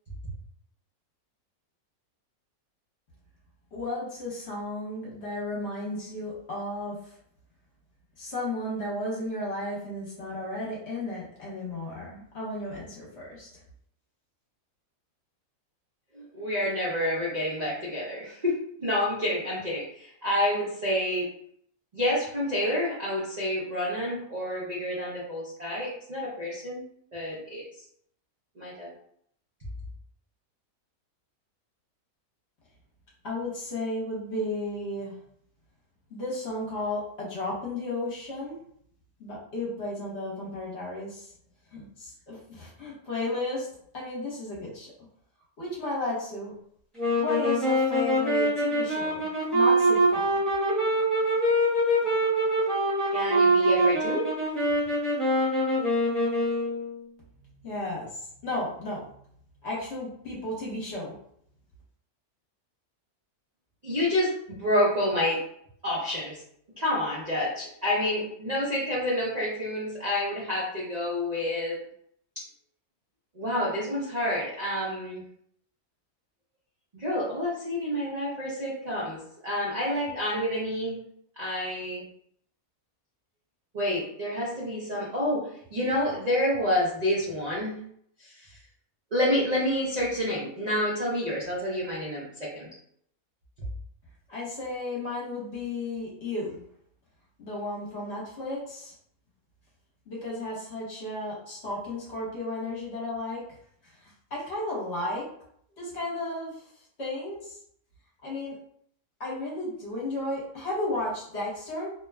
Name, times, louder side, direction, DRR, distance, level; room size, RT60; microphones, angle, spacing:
voice 1, 3.7-7.0 8.2-13.5 33.2-35.2 36.1-38.6 39.2-41.3 41.7-43.7 43.9-44.9 45.6-46.5 47.2-50.4 57.6-58.1 58.4-59.0 59.6-61.1 94.3-96.7 97.4-98.9 100.1-103.4 104.0-105.3 105.8-106.6 107.0-107.6 108.2-108.6 109.2-111.9, left 2 dB, 50° left, -6 dB, 1.1 m, -33 dB
voice 2, 16.1-21.3 21.9-26.8 27.1-27.8 28.6-28.9 53.1-54.3 63.8-65.4 65.8-66.4 66.8-71.8 72.4-72.5 73.3-75.2 76.9-81.0 81.4-82.0 83.7-87.8 88.2-88.6 89.1-92.7 93.6-93.7, left 1 dB, 50° right, -7 dB, 0.5 m, -29 dB
sound 1, 47.0-57.0, right 1 dB, ahead, 0.8 m, -24 dB
2.8 x 2.2 x 2.2 m, 0.66 s
omnidirectional pair, 1.6 m